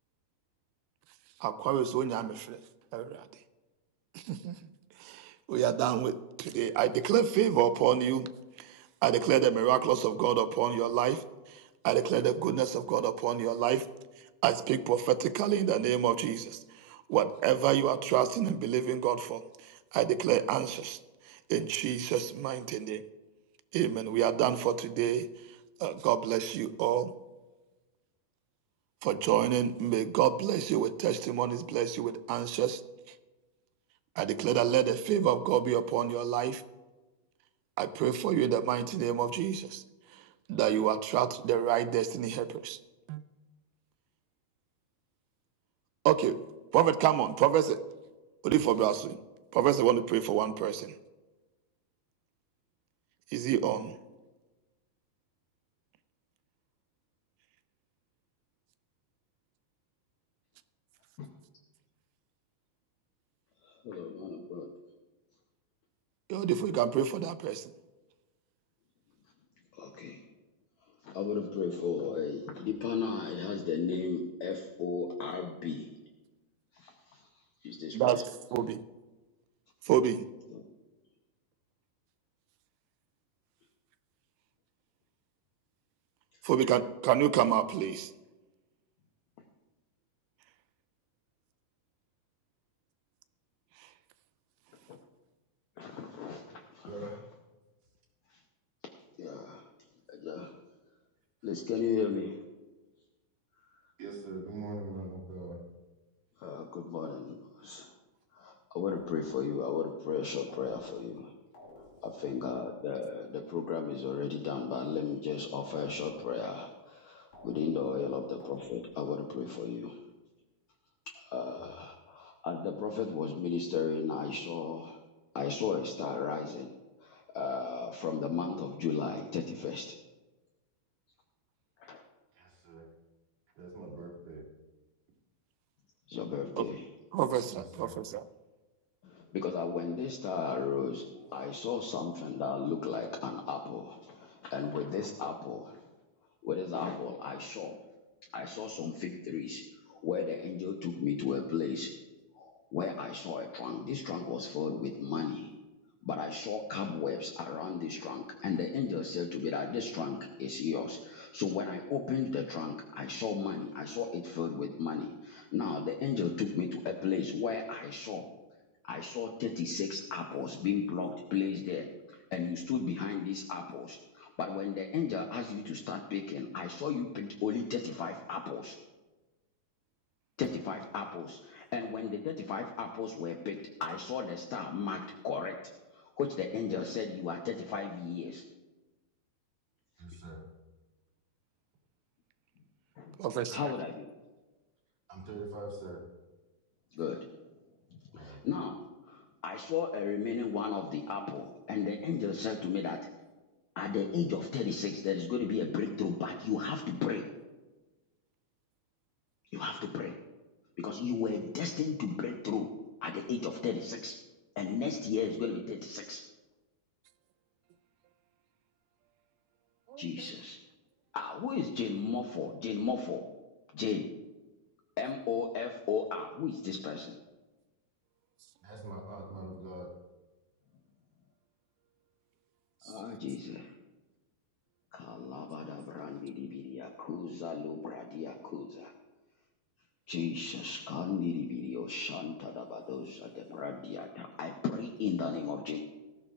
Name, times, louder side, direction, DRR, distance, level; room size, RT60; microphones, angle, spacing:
voice 1, 1.4-2.6 2.9-3.2 4.2-4.6 5.0-8.3 8.6-11.2 11.5-13.8 14.4-19.4 19.9-21.0 21.3-23.0 23.7-25.3 25.8-27.1 29.0-32.8 34.2-36.6 37.8-39.8 40.5-42.8 43.1-43.2 46.1-46.4 46.7-47.8 48.4-49.2 49.5-50.9 53.3-53.9 66.3-67.6 77.9-78.2 78.5-78.8 79.9-80.3 86.4-88.1 136.6-136.7 137.1-138.2 193.2-193.6 219.9-220.0, right 11 dB, 90° right, 13 dB, 2.5 m, -28 dB
voice 2, 63.6-64.7 69.7-70.2 71.0-75.9 76.7-77.3 77.6-78.2 80.5-80.6 94.9-95.0 95.8-96.9 98.3-98.4 99.2-99.7 100.1-100.5 101.4-102.4 106.4-107.9 108.3-111.3 112.0-120.0 121.1-125.0 125.3-126.7 127.0-129.9 131.8-132.0 136.1-136.9 139.0-145.9 146.4-147.8 148.3-151.9 152.3-155.5 156.0-168.3 168.8-178.8 180.4-185.6 185.9-188.4 193.0-193.2 193.4-194.1 196.9-197.3 198.1-198.8 199.1-203.0 203.8-207.3 209.5-210.1 210.8-212.7 213.0-214.2 214.6-216.2 220.0-220.6 221.1-223.2 223.7-224.1 225.0-227.2 232.8-233.7 234.9-238.9 240.1-245.8, left 6 dB, 80° left, 4 dB, 1.6 m, -35 dB
voice 3, 104.0-105.6 132.4-132.9 133.6-134.5 137.5-138.0 190.0-190.4 195.1-196.1 198.1-198.4 228.6-229.9, right 2 dB, 60° right, -3 dB, 3.4 m, -43 dB
sound 1, 108.8-109.5 110.5-111.2 111.5-112.3 115.6-116.3 117.3-118.1 118.4-119.1, left 1 dB, 50° left, 3.0 m, -54 dB
18.5 x 14.0 x 2.5 m, 1.1 s
omnidirectional pair, 4.3 m